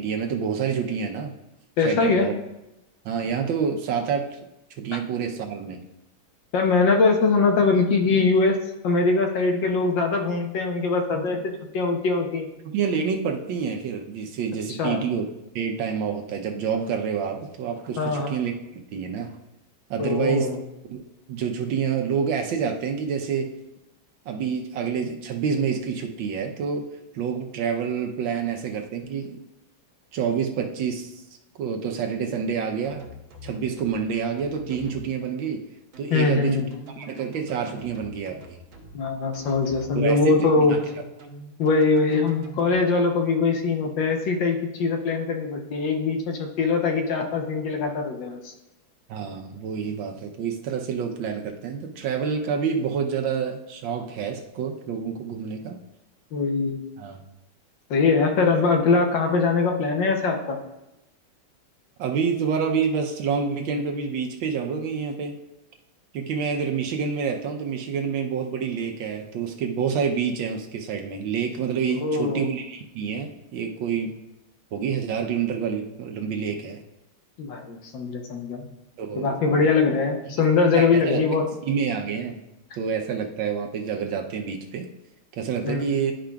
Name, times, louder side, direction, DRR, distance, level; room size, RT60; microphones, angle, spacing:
voice 1, 0.0-1.3 1.8-2.3 3.0-4.4 4.8-5.8 12.6-15.3 15.5-18.5 18.9-19.3 19.9-20.5 20.9-21.0 21.3-23.5 24.3-26.9 27.1-29.4 30.1-31.2 31.6-33.0 33.4-35.6 36.0-36.6 37.0-38.4 39.9-40.8 49.1-55.8 57.0-57.2 62.0-65.4 66.1-74.1 74.7-76.8 79.0-79.6 80.8-81.2 81.6-82.4 82.7-84.9 85.3-86.1, right 6 dB, 75° right, 3 dB, 1.4 m, -28 dB
voice 2, 1.8-2.3 6.5-8.6 8.8-12.5 14.8-15.0 18.0-18.4 20.0-20.6 36.1-36.7 38.9-40.8 41.6-48.5 56.3-56.8 57.9-60.6 71.9-72.4 77.4-78.7 79.2-81.4 85.6-85.9, left 4 dB, 70° left, 4 dB, 1.5 m, -22 dB
sound 1, 32.8-34.0 34.4-35.0 35.9-38.9 39.3-40.0 40.9-42.7, right 1 dB, 55° right, 1.0 m, -44 dB
11.5 x 5.0 x 2.3 m, 0.93 s
omnidirectional pair, 2.2 m